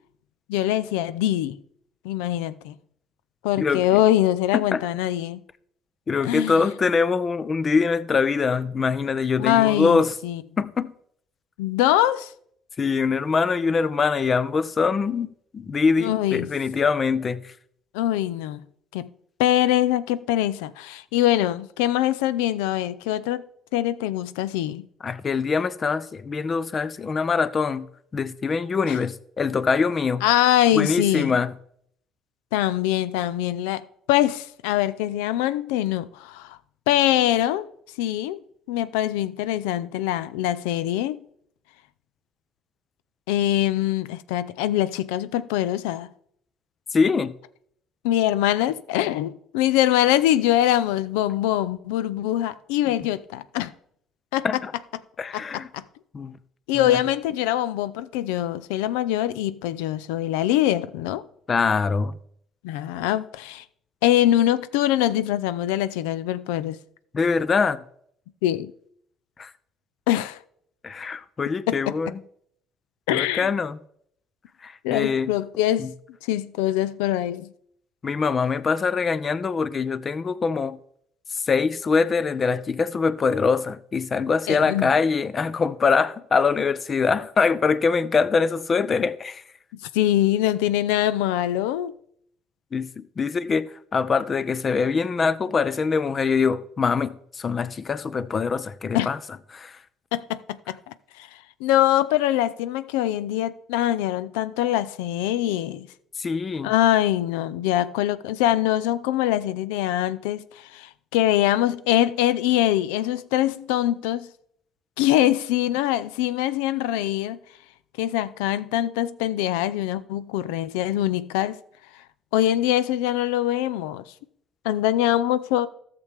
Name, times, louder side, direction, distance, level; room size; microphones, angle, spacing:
voice 1, 0.5-1.6 2.0-2.7 3.4-5.4 6.2-6.6 9.4-10.4 11.6-12.3 16.0-16.5 17.9-18.6 18.9-19.1 19.4-24.8 28.9-29.0 30.2-31.4 32.5-36.6 36.9-37.7 38.0-38.4 38.7-41.2 43.3-46.1 48.0-53.7 54.3-54.5 55.3-55.8 56.7-61.2 62.6-63.6 64.0-66.8 68.4-68.7 70.1-70.4 71.7-71.9 73.1-73.5 74.8-75.9 76.3-77.5 84.5-84.9 89.9-91.9 98.9-99.1 100.1-101.3 101.6-105.9 106.6-114.3 115.0-117.4 118.0-121.6 122.3-124.0 124.6-125.7, left 13 dB, 85° left, 0.4 m, -23 dB
voice 2, 4.5-4.8 6.1-10.1 10.6-10.9 12.8-15.3 15.5-17.5 25.0-27.9 28.1-30.2 30.7-31.5 46.9-47.3 54.4-54.7 55.2-55.7 56.1-56.4 56.7-57.0 61.5-62.2 67.1-67.8 69.4-69.5 70.8-72.1 73.1-73.8 74.6-75.3 75.8-75.9 78.0-80.8 81.5-89.4 92.7-99.2 99.5-99.8 106.2-106.7, left 5 dB, 40° left, 0.6 m, -23 dB
13.5 x 6.7 x 3.5 m
supercardioid pair, 75°, 0 cm